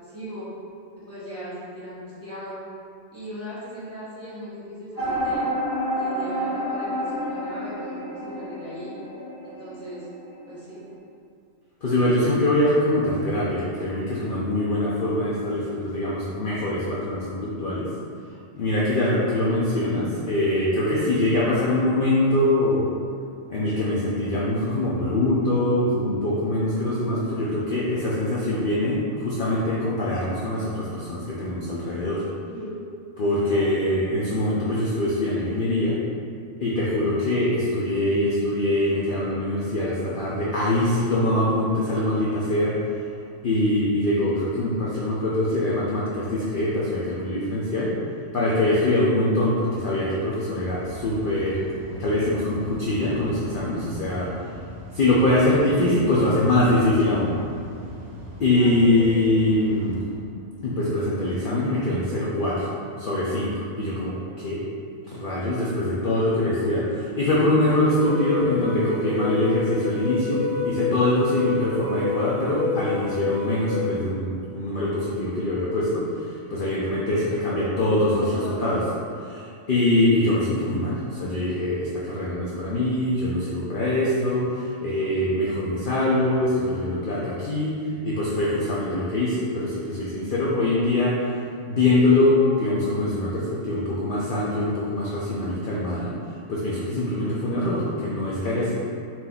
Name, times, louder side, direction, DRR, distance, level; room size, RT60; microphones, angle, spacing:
voice 1, 0.0-0.5 1.0-2.6 3.1-5.4 5.9-8.9 9.4-10.1 10.5-10.9 15.5-16.2 19.1-19.4 32.4-32.8 33.2-33.8 49.5-49.7 58.6-59.3 77.2-77.6 78.0-78.8 97.5-97.8, equal, 10° right, -12 dB, 1.2 m, -38 dB
sound 1, 5.0-10.5, equal, 20° left, 0.7 m, -29 dB
voice 2, 11.8-17.9 18.6-22.9 23.5-32.2 33.2-36.0 36.6-42.8 43.4-47.9 48.3-51.6 52.0-54.3 54.9-57.4 58.4-60.0 60.6-62.7 63.0-64.6 65.0-78.8 79.2-91.4 91.7-96.1 96.5-98.7, left 1 dB, 55° left, -7 dB, 0.6 m, -23 dB
Mechanical fan, 50.3-60.8, equal, 55° right, 0.7 m, -40 dB
sound 2, 67.8-73.8, left 5 dB, 75° left, 1.4 m, -29 dB
4.3 x 2.6 x 3.9 m, 2.4 s
omnidirectional pair, 1.4 m